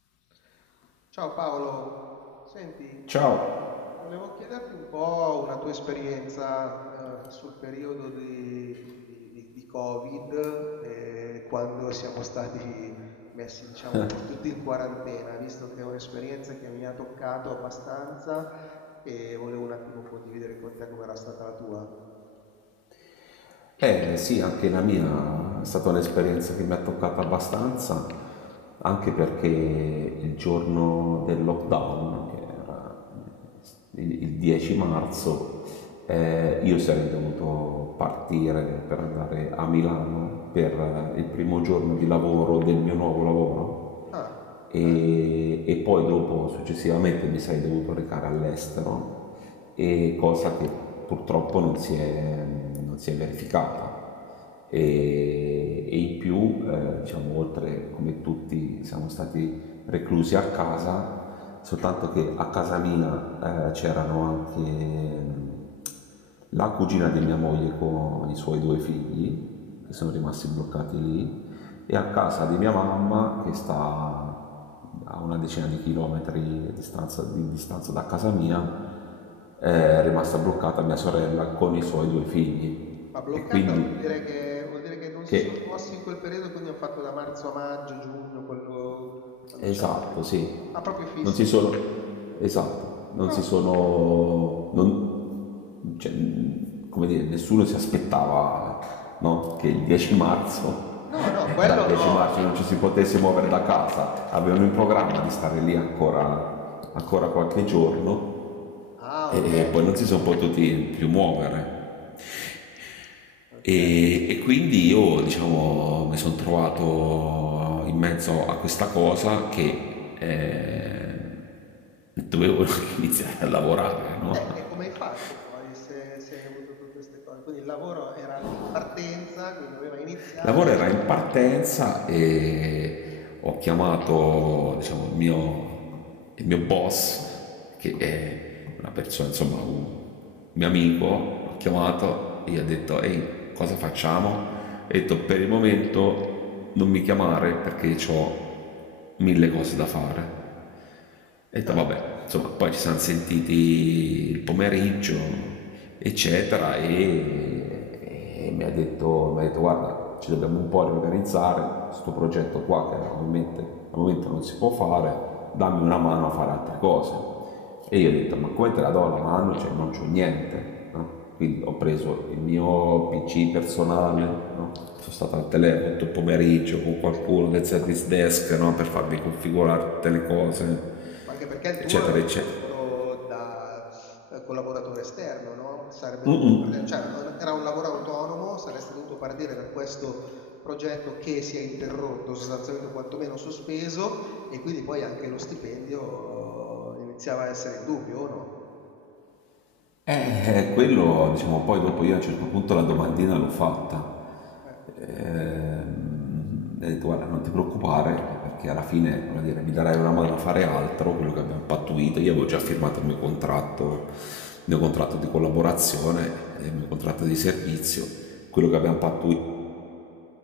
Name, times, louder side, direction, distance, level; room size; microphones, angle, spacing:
voice 1, 1.1-1.9 2.5-3.0 4.0-21.9 23.8-24.0 44.1-44.4 44.8-45.0 69.8-70.1 83.1-89.1 89.5-90.2 90.7-91.5 93.3-93.4 101.1-102.5 103.4-103.5 104.5-104.6 105.0-105.2 109.0-109.7 110.2-110.3 113.5-114.0 124.3-130.7 134.0-134.1 139.4-139.5 151.6-151.9 169.5-169.6 177.1-177.2 177.8-177.9 181.3-198.5 204.6-204.8, left 7 dB, 70° left, 1.2 m, -33 dB
voice 2, 3.1-3.7 13.8-14.3 23.1-23.6 23.8-33.2 33.9-43.8 44.7-49.5 49.8-54.0 54.7-59.6 59.9-61.3 61.6-65.7 66.5-69.5 69.9-74.4 74.9-79.0 79.6-82.8 83.5-83.8 85.3-85.7 89.6-90.7 91.2-91.9 92.4-95.3 95.8-106.7 106.9-108.4 109.3-111.8 112.2-113.3 113.6-121.4 122.2-124.4 125.2-125.3 126.3-126.4 128.4-128.8 130.2-136.0 136.4-137.4 137.8-140.1 140.6-146.4 146.8-148.5 149.2-150.4 151.5-167.3 167.9-171.1 171.4-181.3 181.9-182.4 186.3-186.8 200.1-204.3 205.0-218.2 218.5-219.3, left 8 dB, 30° left, 0.4 m, -24 dB
18.0 x 6.1 x 3.3 m
supercardioid pair, 145°, 38 cm